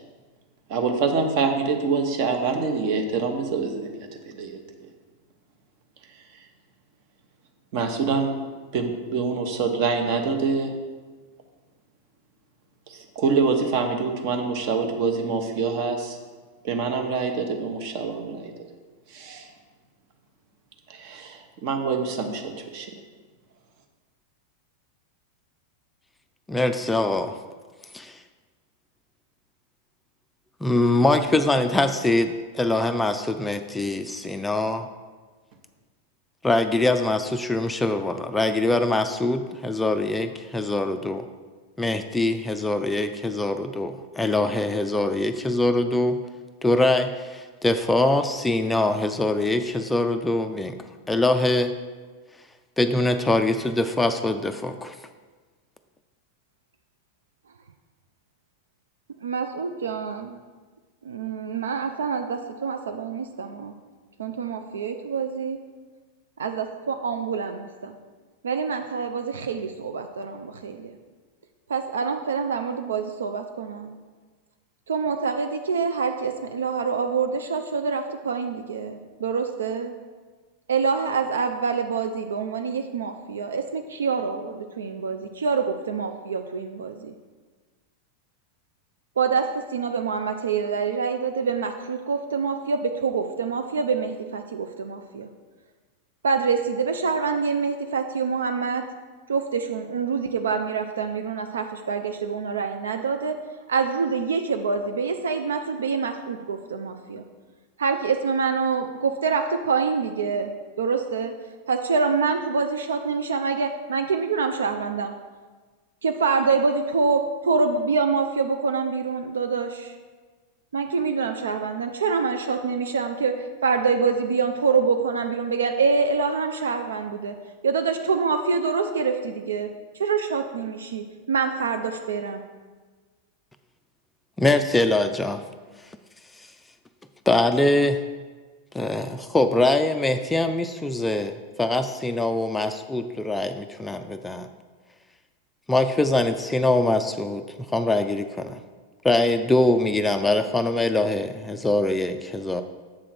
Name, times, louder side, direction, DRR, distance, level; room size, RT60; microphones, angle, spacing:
voice 1, 0.7-4.6 7.7-8.3 8.7-10.7 12.9-16.2 16.6-18.5 19.1-19.5 20.9-22.9, right 4 dB, 45° right, 4 dB, 0.9 m, -25 dB
voice 2, 26.5-27.4 27.9-28.2 30.6-34.9 36.4-41.3 41.8-46.2 46.6-50.8 51.1-51.7 52.8-55.0 134.4-135.4 136.4-136.5 137.3-138.0 138.7-144.5 145.7-147.4 147.7-148.6 149.0-152.6, left 2 dB, 10° left, 7 dB, 0.3 m, -23 dB
voice 3, 59.2-60.4 61.0-63.7 64.2-65.6 66.4-68.0 68.4-71.0 71.7-74.0 74.9-79.9 80.7-87.1 89.2-95.3 96.2-98.8 99.3-103.3 103.7-107.2 107.8-110.5 110.8-111.3 111.7-115.1 116.0-119.9 120.7-127.3 127.6-132.4, right 5 dB, 65° right, 6 dB, 0.4 m, -26 dB
7.5 x 3.7 x 6.0 m, 1.4 s
figure-of-eight pair, 90°, 0 cm